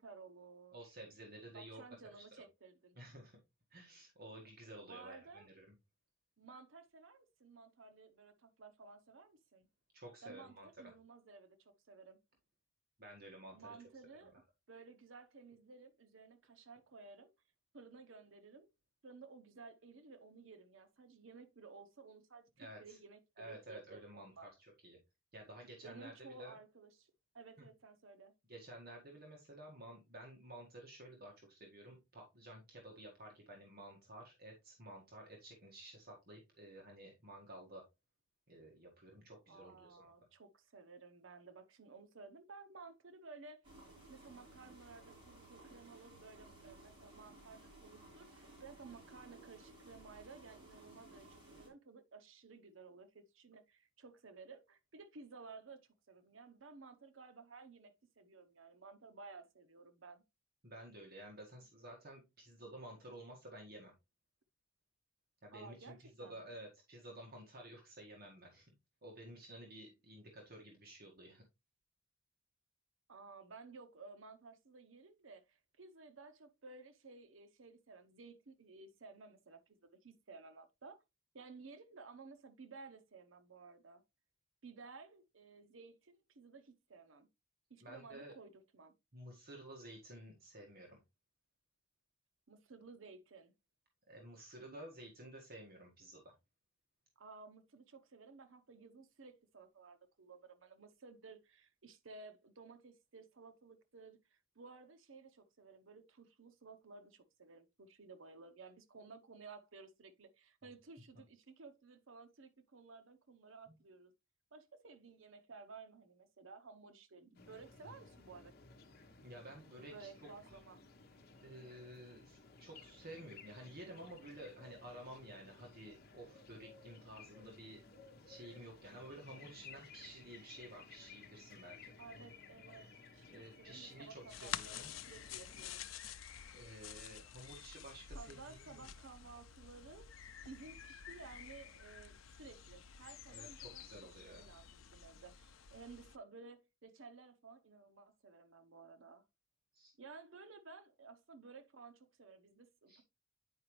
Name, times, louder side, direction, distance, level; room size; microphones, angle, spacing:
voice 1, 0.0-0.8 1.5-3.0 4.8-5.5 6.4-9.7 10.2-12.2 13.5-14.3 14.7-17.3 17.7-18.7 19.0-24.5 25.8-28.3 39.5-43.6 44.1-51.3 51.6-60.2 65.5-66.6 73.1-81.0 81.3-84.0 84.6-87.3 87.7-88.9 92.5-93.5 97.2-114.1 114.5-118.5 119.9-120.8 132.0-135.8 138.1-140.1 140.5-149.2 150.0-153.0, right 4 dB, 75° right, 0.8 m, -56 dB
voice 2, 0.7-1.8 2.1-2.4 3.0-3.3 3.7-5.7 9.9-10.9 13.0-13.8 14.2-14.3 22.6-23.0 23.4-25.0 25.3-26.6 27.6-27.7 28.5-37.8 38.5-40.1 60.6-63.9 65.4-68.7 69.0-71.4 87.8-88.3 89.1-91.0 94.1-96.3 113.7-113.8 119.2-120.1 121.4-127.8 128.3-131.9 133.3-134.9 136.5-138.9 143.1-144.5 149.7-149.9 152.9-153.0, right 1 dB, 50° right, 1.7 m, -53 dB
sound 1, 43.6-51.7, right 2 dB, 25° right, 3.8 m, -58 dB
sound 2, 117.4-135.7, left 4 dB, 50° left, 1.0 m, -58 dB
sound 3, 134.3-146.2, left 9 dB, 90° left, 0.6 m, -50 dB
9.2 x 5.0 x 3.1 m
head